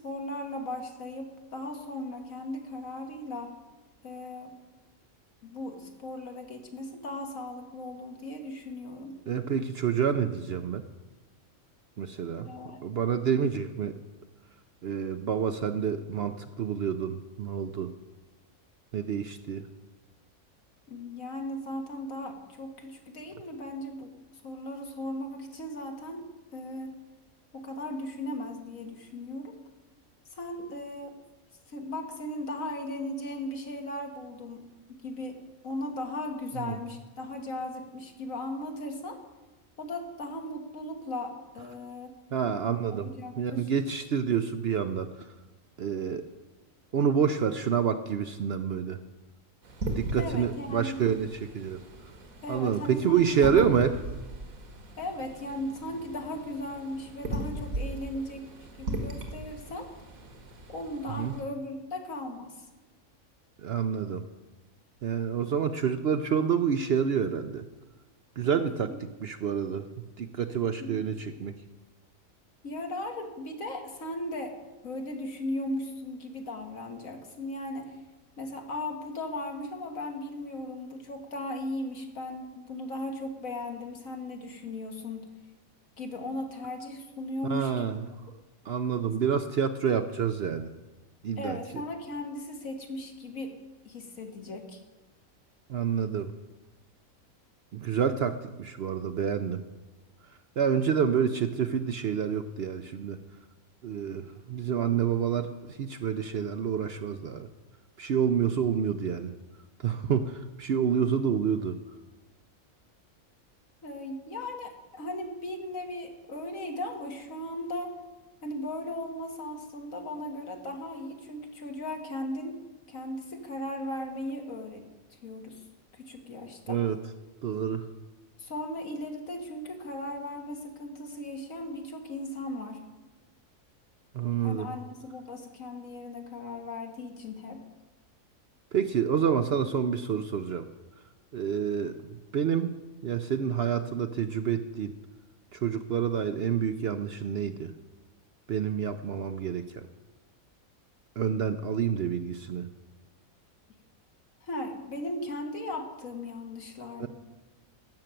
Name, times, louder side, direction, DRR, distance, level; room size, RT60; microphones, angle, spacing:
voice 1, 0.0-3.5 4.0-4.6 5.4-9.2 12.5-12.8 20.9-26.2 26.5-27.0 27.5-29.6 30.3-31.2 31.7-39.2 39.8-42.2 42.9-43.7 50.2-51.0 52.4-53.7 55.0-59.9 60.7-62.7 68.4-69.0 70.8-71.0 72.6-74.6 74.8-78.0 78.4-85.3 86.0-88.0 91.4-93.6 93.9-94.8 113.8-118.0 118.4-122.5 122.9-124.8 125.1-125.7 125.9-126.8 128.4-132.8 134.4-137.6 154.4-157.1, left 1 dB, 70° left, 4 dB, 2.0 m, -37 dB
voice 2, 9.3-10.8 12.0-12.5 12.8-14.0 14.8-17.9 18.9-19.7 36.6-36.8 42.3-43.1 43.4-45.3 45.8-46.3 46.9-49.0 49.9-51.8 52.5-54.0 61.1-61.3 63.6-64.2 65.0-67.6 68.4-68.9 69.2-69.9 70.2-71.5 87.4-88.1 88.6-90.8 91.2-91.6 95.7-96.3 97.7-99.6 100.6-103.2 103.8-107.5 108.0-109.3 109.8-111.8 126.7-127.0 127.4-127.9 134.1-134.7 138.7-140.7 141.3-142.8 143.0-144.9 145.5-147.7 148.5-149.9 151.2-152.7 157.0-157.1, right 7 dB, 60° right, 9 dB, 0.7 m, -28 dB
Droplets underwater, 49.6-61.4, right 1 dB, 75° right, 2.1 m, -38 dB
13.5 x 6.4 x 8.9 m, 1.2 s
omnidirectional pair, 1.5 m